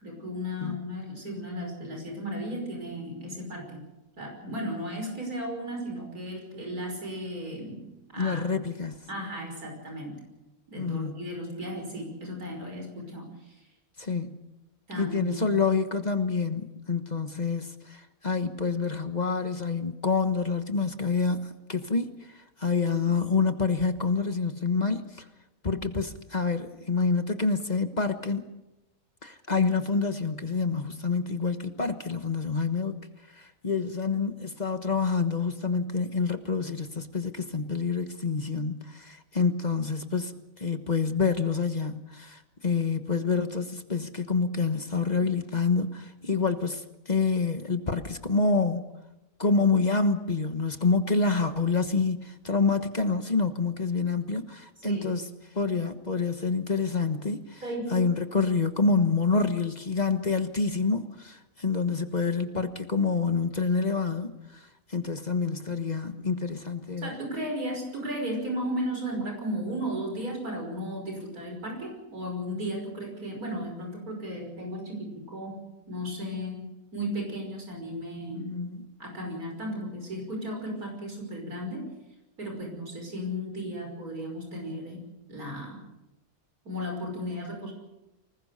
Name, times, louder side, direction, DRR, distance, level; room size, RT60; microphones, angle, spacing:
voice 1, 0.0-3.8 4.2-7.8 8.1-8.4 9.1-10.2 10.7-13.6 14.9-15.5 51.2-51.4 54.8-55.1 57.6-58.1 67.0-75.6 75.9-76.6 76.9-78.5 79.0-81.8 82.4-85.8 86.6-87.7, equal, 80° right, 1 dB, 6.1 m, -35 dB
voice 2, 8.2-9.0 10.7-11.2 14.0-14.4 14.9-22.2 22.6-25.0 25.6-28.4 29.2-33.1 33.4-48.8 49.4-55.3 55.5-57.6 57.9-64.3 64.9-67.1 78.3-78.9, left 4 dB, 30° left, 8 dB, 1.3 m, -27 dB
25.0 x 20.0 x 6.7 m, 0.98 s
omnidirectional pair, 1.5 m